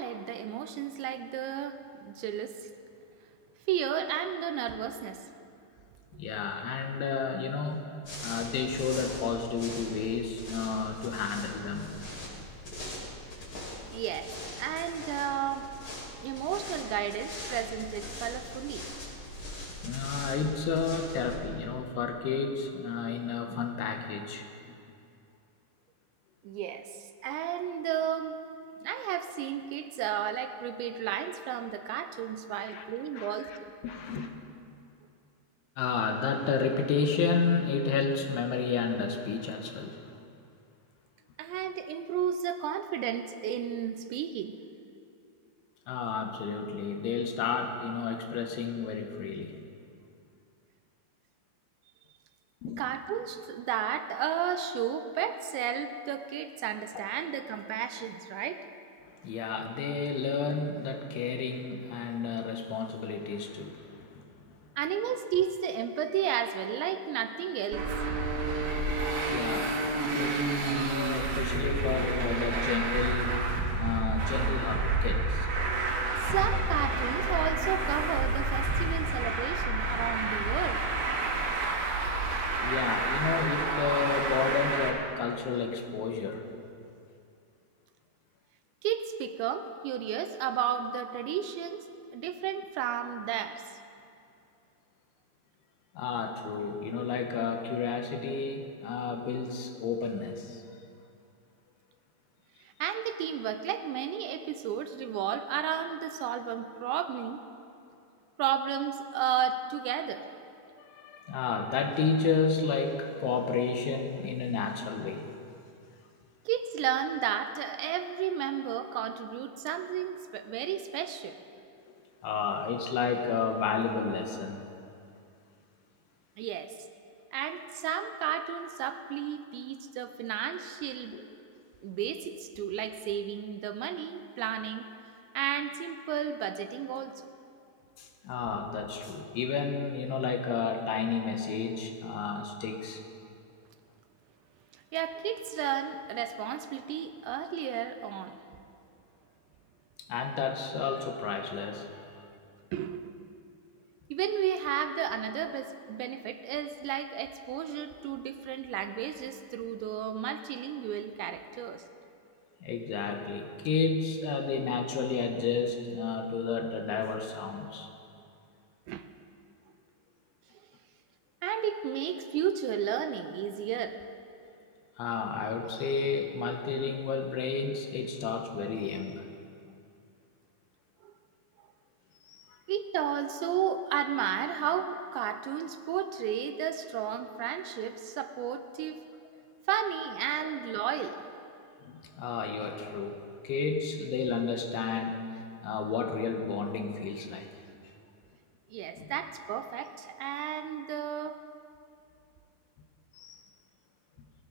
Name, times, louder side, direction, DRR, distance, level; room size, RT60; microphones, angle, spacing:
voice 1, 0.0-2.7 3.7-5.2 13.9-14.3 14.6-15.7 16.2-18.8 20.2-20.4 26.4-28.4 28.8-33.5 41.4-44.5 52.8-58.7 64.8-67.9 76.2-80.9 88.8-91.9 92.1-93.6 102.8-107.4 108.4-110.3 116.5-121.4 126.4-126.7 127.3-131.2 131.8-134.9 135.3-137.3 144.7-148.4 152.7-153.4 154.1-161.8 168.9-169.0 171.4-174.0 181.0-181.1 182.7-189.0 189.7-191.2 198.7-201.4, right 10 dB, 80° right, 10 dB, 2.8 m, -33 dB
voice 2, 6.1-7.9 8.2-11.9 19.8-24.5 32.7-32.9 33.1-33.6 33.8-34.3 35.8-40.1 45.9-49.6 52.6-52.8 57.0-57.1 59.2-64.3 69.3-69.8 70.1-73.4 73.8-75.5 82.6-86.5 96.0-100.6 110.8-115.2 122.2-124.6 131.1-131.2 138.0-143.0 150.1-152.3 162.6-167.9 175.0-179.2 182.3-182.6 190.4-190.5 191.8-195.2 195.6-197.5 199.0-199.1 203.1-203.4, left 5 dB, 80° left, 5 dB, 3.5 m, -31 dB
walking in snow, 8.0-21.4, left 1 dB, 30° left, 3.2 m, -42 dB
Traffic noise roadway noise, 67.7-84.9, right 3 dB, 60° right, 3.0 m, -29 dB
19.0 x 17.0 x 4.0 m, 2.5 s
omnidirectional pair, 5.4 m